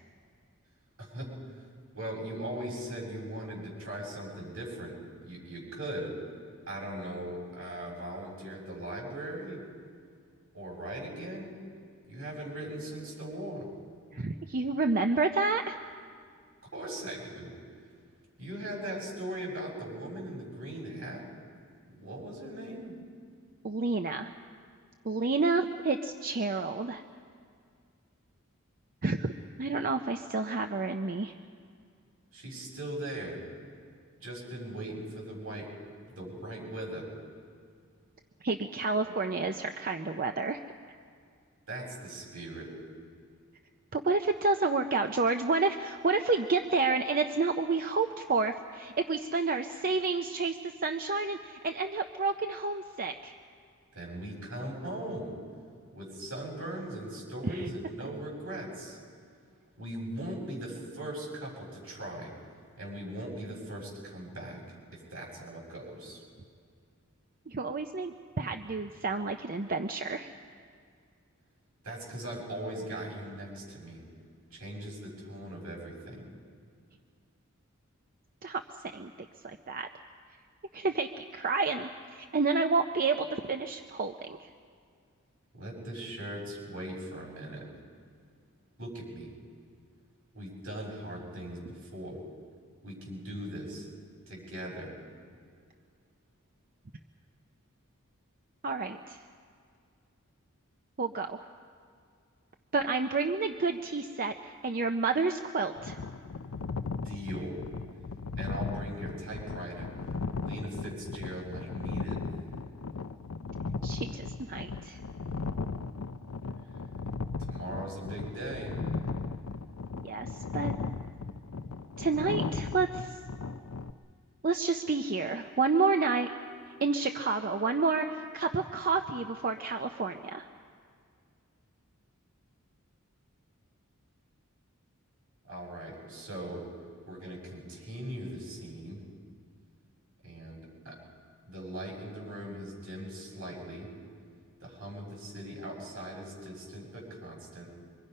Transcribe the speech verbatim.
Well, you always said you wanted to try something different. You, you could, I don't know, uh, volunteer at the library or write again. You haven't written since the war. You remember that? Of course I do. You had that story about the woman in the green hat. What was her name? Lena. Lena Fitzgerald. I don't know if I still have her in me. She's still there. Just been waiting for the white, the right weather. Maybe California is her kind of weather. That's the spirit. But what if it doesn't work out, George? What if what if we get there and, and it's not what we hoped for? If, if we spend our savings, chase the sunshine, and, and end up broken homesick? Then we come home with sunburns and stories and no regrets. We won't be the first couple to try, and we won't be the first to come back, if that's how it goes. You always make bad news sound like an adventure. That's because I've always got you next to me. Changes the tone of everything. Stop saying things like that. You're gonna make me cry, and, and then I won't be able to finish folding. Let the shirts wait for a minute. Look at me. We've done hard things before. We can do this together. All right. We'll go. But I'm bringing the good tea set and your mother's quilt. Deal. And I'll bring your typewriter. Lena Fitzgerald might need it. She just might. Tomorrow's a big day. Yes, but tonight, let's let's just be here. One more night in Chicago. One more cup of coffee before California. All right, so we're going to continue the scene, and uh, the light in the room has dimmed slightly. The hum of the city outside is distant but constant.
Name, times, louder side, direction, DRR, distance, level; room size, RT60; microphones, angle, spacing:
voice 1, 1.0-1.3 1.9-4.9 5.2-6.2 6.7-9.6 10.5-11.6 12.1-13.7 16.7-17.5 18.4-21.2 21.9-23.0 32.3-33.4 34.2-35.7 36.1-37.1 41.7-42.7 53.9-55.3 55.9-59.0 59.8-62.3 62.8-64.6 65.1-66.2 71.8-74.0 74.5-76.3 85.5-87.7 88.8-89.3 90.3-92.2 92.8-93.9 94.3-94.9 106.9-107.6 108.3-109.9 110.4-112.2 117.4-118.8 135.5-136.6 137.1-139.0 140.2-141.0 141.5-143.9 144.6-147.7, right 1 dB, 75° right, -2 dB, 7.1 m, -39 dB
voice 2, 14.1-15.7 23.6-24.3 25.0-27.0 29.0-29.3 29.6-31.3 38.4-40.6 43.9-53.4 57.5-57.7 67.5-70.3 78.4-78.6 78.9-79.1 79.4-79.9 80.7-84.5 98.6-99.2 101.0-101.5 102.7-106.0 113.8-115.0 120.0-120.7 122.0-123.2 124.4-126.3 126.8-130.5, right 3 dB, 40° right, 6 dB, 0.7 m, -30 dB
sound 1, 105.8-123.9, left 4 dB, 85° left, 0.6 m, -37 dB
24.5 x 24.5 x 5.5 m, 2.2 s
head